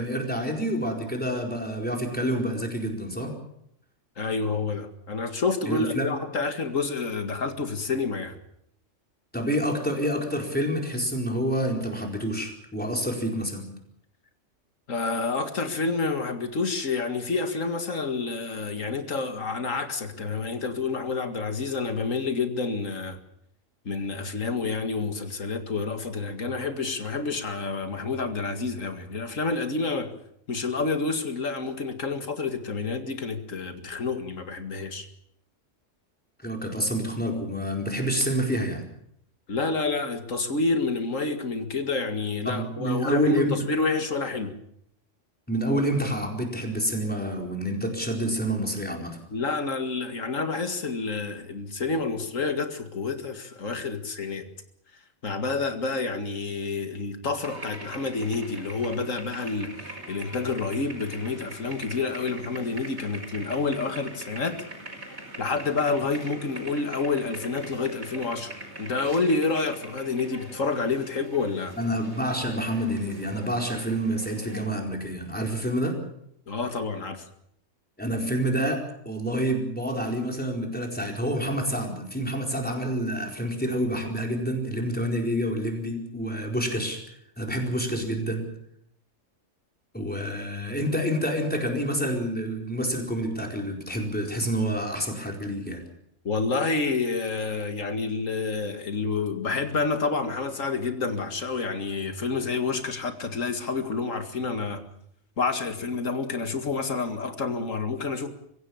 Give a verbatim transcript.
قرد عادي وبعد كده بقى بيعرف يتكلم وبقى ذكي جدا، صح؟ ايوه هو ده، انا شفت ايه كل اجزاء الافلام؟ حتى اخر جزء دخلته في السينما يعني. طب ايه اكتر ايه اكتر فيلم تحس ان هو انت ما حبيتوش وأثر فيك مثلا؟ آه، اكتر فيلم ما حبيتوش يعني، في افلام مثلا آه، يعني انت انا عكسك تماما يعني، انت بتقول محمود عبد العزيز انا بمل جدا آه، من افلامه يعني ومسلسلات ورأفت الهجان. ما بحبش ما بحبش ع- محمود عبد العزيز قوي يعني. الافلام القديمه مش الابيض واسود، لا ممكن نتكلم فتره الثمانينات دي كانت آه، بتخنقني ما بحبهاش. هو كانت اصلا بتخنقك وما ما بتحبش السينما فيها يعني؟ لا لا لا، التصوير من المايك من كده يعني لا، طب و- من ولا اول منه تصوير امتى وحش ولا حلو. من اول امتى حبيت تحب السينما وان انت تشد السينما المصريه عامه؟ لا انا ال- يعني انا بحس ال- السينما المصريه جت في قوتها في اواخر التسعينات، مع بدأ بقى يعني الطفره بتاعت محمد هنيدي، اللي هو بدأ بقى ال- الانتاج الرهيب بكميه افلام كتيره قوي لمحمد هنيدي، كانت من اول اواخر التسعينات لحد بقى لغايه ممكن نقول اول الفينات لغايه ألفين وعشرة. انت قول لي ايه رايك في محمد هنيدي؟ بتتفرج عليه بتحبه ولا؟ انا بعشق محمد هنيدي، انا بعشق فيلم صعيدي في الجامعه الامريكيه، عارف الفيلم ده؟ اه طبعا عارفه. انا الفيلم ده والله بقعد عليه مثلا بالثلاث ساعات. هو محمد سعد، في محمد سعد عمل افلام كتير قوي بحبها جدا، الليمبي تمانية جيجا والليمبي وبوشكاش. انا بحب بوشكاش جدا. وانت انت انت كان ايه مثلا الممثل الكوميدي بتاعك اللي بتحب تحس ان هو احسن حاجه ليك يعني؟ والله آه، يعني اللي بحب انا طبعا محمد سعد جدا بعشقه يعني. فيلم زي بوشكاش حتى تلاقي اصحابي كلهم عارفين انا بعشق الفيلم ده، ممكن اشوفه مثلا اكتر من مره، ممكن اشوفه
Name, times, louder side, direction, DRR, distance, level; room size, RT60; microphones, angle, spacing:
voice 1, 0.0-3.3 5.7-6.1 9.3-13.7 36.4-38.8 42.5-43.5 45.5-49.2 71.8-76.0 78.0-87.0 87.4-88.5 89.9-95.8, equal, 5° left, 1 dB, 4.5 m, -28 dB
voice 2, 4.2-8.4 14.9-23.2 23.9-30.1 30.5-35.1 39.5-44.5 49.3-54.4 55.2-64.6 65.4-68.5 68.8-71.8 76.5-77.3 96.2-104.8 105.4-108.3, left 4 dB, 85° left, 7 dB, 2.3 m, -28 dB
sound 1, 57.4-74.7, right 1 dB, 60° right, 5.2 m, -42 dB
25.0 x 16.0 x 7.1 m, 0.73 s
omnidirectional pair, 1.3 m